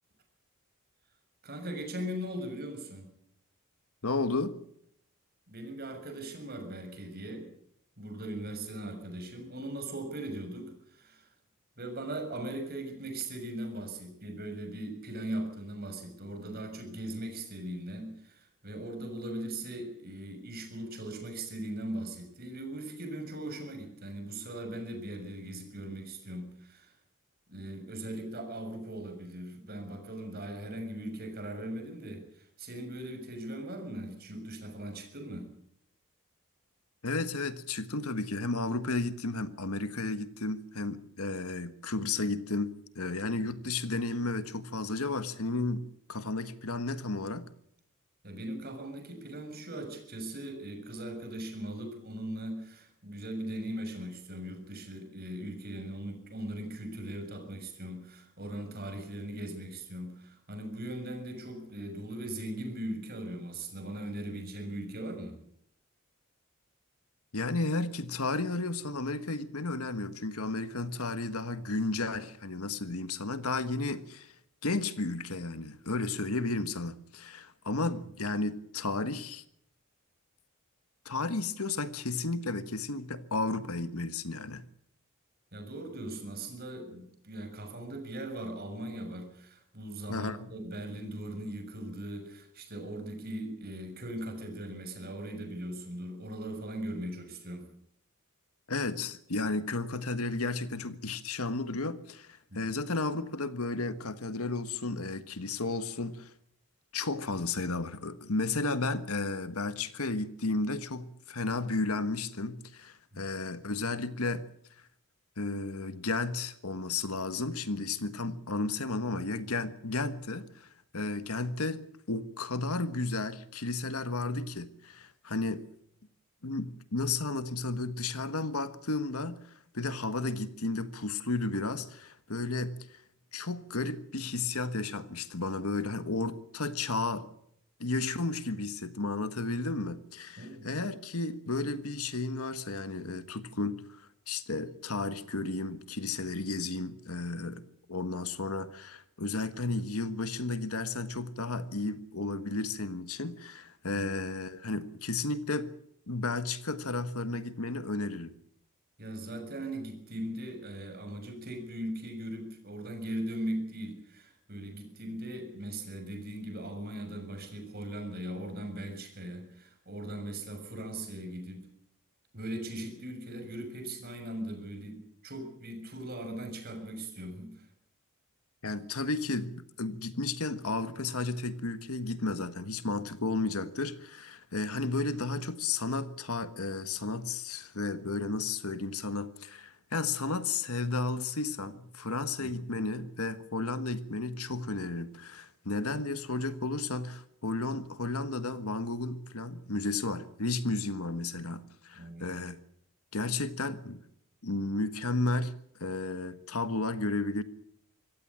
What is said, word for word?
Kanka geçen gün ne oldu biliyor musun? Ne oldu? Benim bir arkadaşım var Berke diye. Burada üniversiteden arkadaşım. Onunla sohbet ediyorduk. Ve bana Amerika'ya gitmek istediğinden bahsetti. Böyle bir plan yaptığından bahsetti. Orada daha çok gezmek istediğinden ve orada bulabilirse e, iş bulup çalışmak istediğinden bahsetti. Ve bu fikir benim çok hoşuma gitti. Hani bu sıralar ben de bir yerleri gezip görmek istiyorum. Ee, özellikle Avrupa olabilir. Ben bakalım daha herhangi bir ülkeye karar vermedim de. Senin böyle bir tecrüben var mı? Hiç yurt dışına falan çıktın mı? Evet evet çıktım tabii ki. Hem Avrupa'ya gittim hem Amerika'ya gittim hem e, Kıbrıs'a gittim. E, yani yurt dışı deneyimim evet çok fazlaca var. Senin kafandaki plan ne tam olarak? Ya benim kafamdaki plan şu açıkçası e, kız arkadaşımı alıp onunla güzel bir deneyim yaşamak istiyorum. Yurt dışı e, ülkelerini, onun- onların kültürlerini tatmak istiyorum. Oranın tarihlerini gezmek istiyorum. Hani bu yönden de çok e, dolu ve zengin bir ülke arıyorum aslında. Bana önerebileceğin bir ülke var mı? Yani eğer ki tarih arıyorsan Amerika'ya gitmeni önermiyorum. Çünkü Amerika'nın tarihi daha güncel. Hani nasıl diyeyim sana? Daha yeni genç bir ülke yani. Öyle söyleyebilirim sana. Ama yani tarih tarih istiyorsan kesinlikle ve kesinlikle Avrupa'ya gitmelisin yani. Ya doğru diyorsun. Aslında yani kafamda bir yer var, Almanya var. Bu Aha. zamanında Berlin Duvarı'nın yıkıldığı, işte oradaki e, Köln Katedrali mesela, orayı da biliyorsundur. Oraları falan görmeyi çok istiyorum. Evet, yani Köln Katedrali gerçekten çok ihtişamlı duruyor. Ee, zaten Avrupa'da böyle katedral olsun, e, kilise olsun çok fazla sayıda var. Ö- Mesela ben e, Belçika'ya gittiğimde çok fena büyülenmiştim. Ee, özellikle e, Gent olması lazım. Şimdi ismini tam anımsayamadım ama ya Gent, Gent'ti. E, Gent'te o kadar güzel kiliseler vardı ki. Hani nasıl anlatayım sana böyle dışarıdan baktığımda bir de havada gittiğinde pusluydu biraz. Böyle çok garip bir hissiyat yaşatmıştı bana böyle hani orta çağ yaşıyormuş gibi hissettim, anlatabildim mi? Evet. Eğer ki böyle bir şeyin varsa yani e, tutkun işte tarih göreyim, kiliseleri gezeyim, e, ondan sonra özellikle hani yılbaşında gidersen çok daha iyi olabilir senin için. E, hani kesinlikle Belçika taraflarına gitmeni öneririm. Ya zaten hani gittiğimde e, amacım tek bir ülkeyi görüp oradan geri dönmek değil. Böyle gittiğimde mesela dediğin gibi Almanya'dan başlayıp Hollanda'ya, oradan Belçika'ya, oradan mesela Fransa'ya gidip böyle çeşitli ülkeler görüp hepsini aynı anda böyle çok bir turla aradan çıkartmak istiyorum. Yani tabii ki e, gitmişken Avrupa sadece tek bir ülkeye gitme zaten. Hiç mantıklı olmayacaktır. E, hani böyle daha çok sanat ta- e, sanat ve böyle nasıl söyleyeyim sana. Yani sanat sevdalısıysan Fransa'ya gitmeni ve Hollanda'ya gitmeni çok öneririm. Neden diye soracak olursan Hollon- Hollanda'da Van Gogh'un falan müzesi var. Rijksmuseum var mesela. E, Yani gerçekten mükemmel e, tablolar görebilir.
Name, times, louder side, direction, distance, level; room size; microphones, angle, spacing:
voice 1, 1.4-3.1 5.5-7.5 8.0-11.3 11.8-27.0 27.5-35.5 48.2-65.4 85.5-97.6 102.5-102.6 113.1-113.2 140.4-140.7 153.9-154.1 159.0-171.7 172.3-177.7 192.4-192.8 201.9-202.3, right 1 dB, 45° right, 6.7 m, -39 dB
voice 2, 4.0-4.6 37.0-47.5 67.3-74.3 74.6-79.4 81.0-84.6 90.1-90.4 98.7-106.3 106.9-114.4 115.4-121.8 122.1-125.6 126.4-129.4 129.7-132.8 133.3-137.3 137.8-147.6 147.9-155.7 156.1-158.3 178.6-202.6 203.1-204.0 204.4-207.4, left 3 dB, 85° left, 1.5 m, -33 dB
25.5 x 15.5 x 8.8 m
head